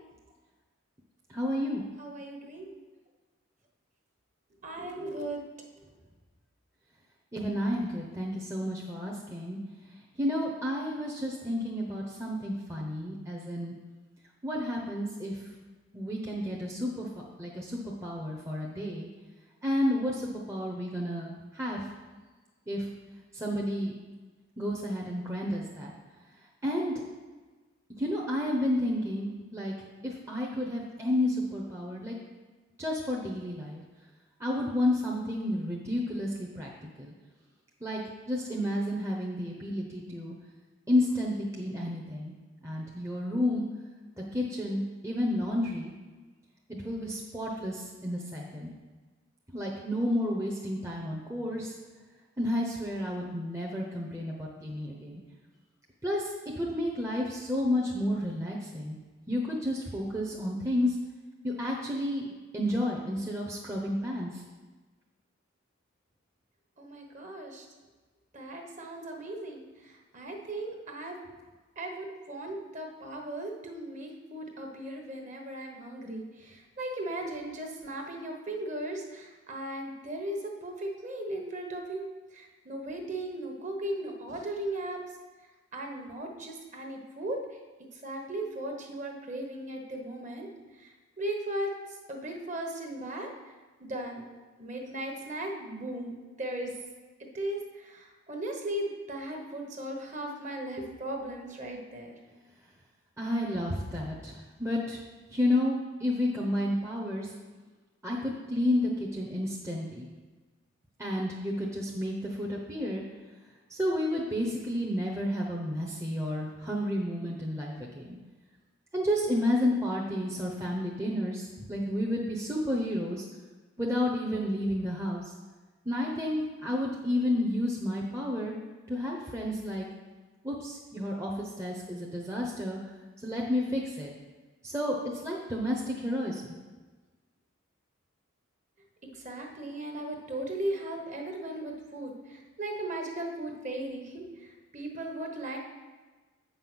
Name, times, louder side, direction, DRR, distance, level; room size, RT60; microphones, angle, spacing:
voice 1, 1.3-1.8 7.3-9.6 10.2-13.7 14.4-15.4 15.9-17.1 17.4-19.1 19.6-21.9 22.7-22.9 23.3-24.0 24.6-25.9 26.6-26.9 28.0-29.7 30.0-32.2 32.8-33.8 34.4-36.7 37.0-37.1 37.8-38.0 38.3-40.3 40.9-42.3 42.6-43.7 44.3-45.9 46.8-48.7 49.5-51.7 52.4-55.2 56.0-59.0 59.3-61.0 61.4-62.3 62.5-64.4 103.2-105.0 105.3-107.3 108.0-110.1 111.0-113.0 113.7-118.2 118.9-123.2 123.8-125.3 125.8-128.6 128.9-129.9 130.4-132.8 133.2-134.1 134.6-136.6, left 1 dB, 15° right, -3 dB, 0.8 m, -31 dB
voice 2, 2.0-2.7 4.6-5.4 66.8-67.6 68.3-71.2 71.8-82.0 82.3-85.0 85.7-87.4 88.0-90.5 90.8-90.9 91.2-91.7 92.1-93.3 93.8-94.2 94.6-96.7 97.3-102.1 139.1-145.6, right 1 dB, 35° right, 2 dB, 1.2 m, -37 dB
8.3 x 5.5 x 6.1 m, 1.3 s
head